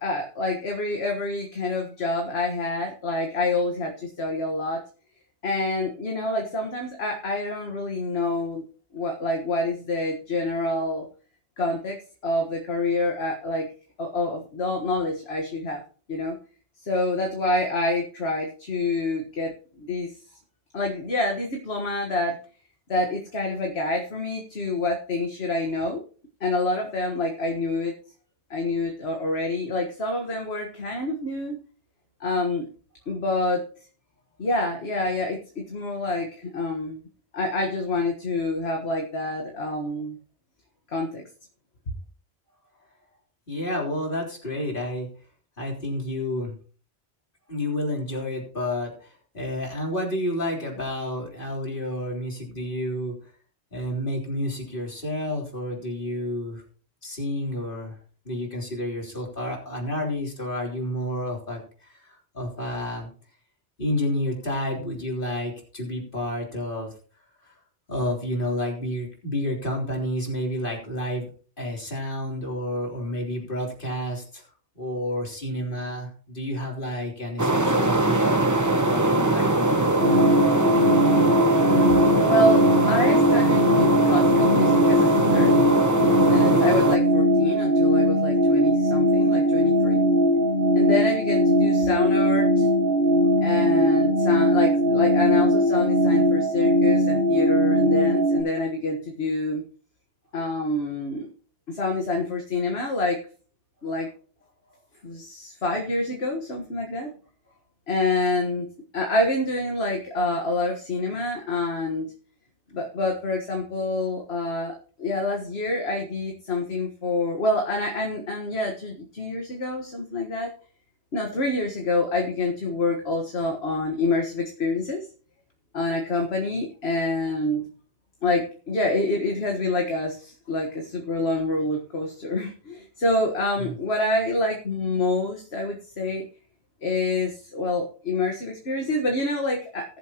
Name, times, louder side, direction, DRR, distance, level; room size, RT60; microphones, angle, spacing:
voice 1, 0.0-4.8 5.4-8.6 8.9-11.1 11.6-12.0 12.2-13.7 14.0-15.8 16.1-16.4 16.8-20.1 20.7-22.4 22.9-26.0 26.4-27.9 28.5-31.6 32.2-32.7 33.1-33.6 34.4-37.0 37.3-40.2 40.9-41.2 81.7-85.5 86.2-90.0 90.8-92.7 93.4-99.6 100.3-101.3 101.7-103.2 103.8-104.1 105.0-107.1 107.9-108.7 108.9-112.1 112.7-120.5 121.1-125.0 125.7-127.7 128.2-136.2 136.8-140.0, left 2 dB, 65° left, 2 dB, 1.8 m, -27 dB
voice 2, 43.5-45.1 45.6-46.5 47.5-53.1 53.7-56.6 57.0-58.0 58.2-63.1 63.8-66.9 67.4-67.5 67.9-71.3 71.6-74.4 74.8-79.8 133.6-133.7, left 1 dB, 50° left, -1 dB, 3.9 m, -30 dB
sound 1, 77.4-87.0, right 2 dB, 15° right, 0.9 m, -22 dB
sound 2, 80.0-98.4, equal, 50° right, 3.4 m, -20 dB
20.0 x 7.5 x 3.0 m, 0.40 s
omnidirectional pair, 1.1 m